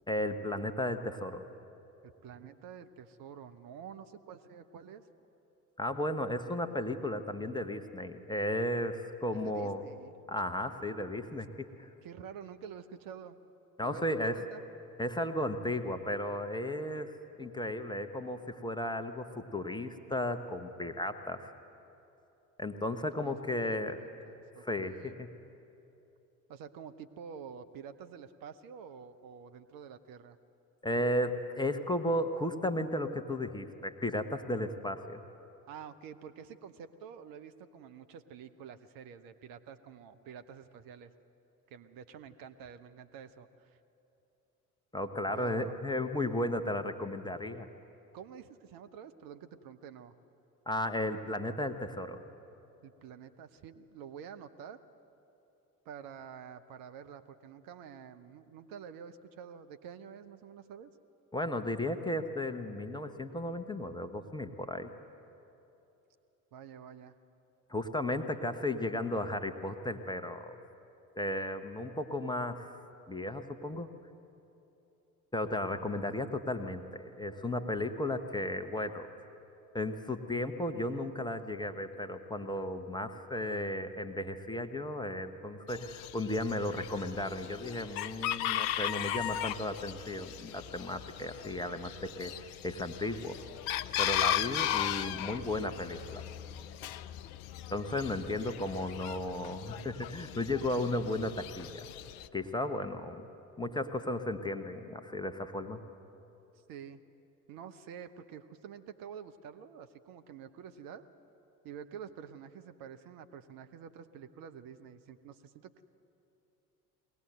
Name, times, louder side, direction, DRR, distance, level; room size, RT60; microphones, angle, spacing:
voice 1, 0.1-1.4 5.8-9.8 10.3-11.9 13.8-14.4 15.0-17.1 17.4-21.5 22.6-24.0 24.6-25.3 30.8-35.2 44.9-47.7 50.7-52.2 61.3-64.9 67.7-70.6 71.2-72.7 73.1-73.9 75.3-79.1 79.7-92.3 92.6-93.4 94.0-96.3 97.7-101.9 102.3-103.3 103.6-105.8, left 1 dB, 10° left, 7 dB, 1.1 m, -34 dB
voice 2, 2.0-5.1 9.3-10.1 12.0-13.4 13.8-14.6 23.1-23.3 23.6-25.2 26.5-30.4 35.7-41.1 41.7-43.8 45.3-45.7 48.1-50.1 52.8-54.8 55.8-60.9 66.5-67.1 106.7-107.0 107.5-111.1 111.6-115.8, right 7 dB, 50° right, 9 dB, 0.9 m, -48 dB
Chicken rooster, 85.7-102.3, left 11 dB, 55° left, 0.7 m, -37 dB
22.5 x 18.5 x 7.7 m, 2.9 s
figure-of-eight pair, 55°, 45 cm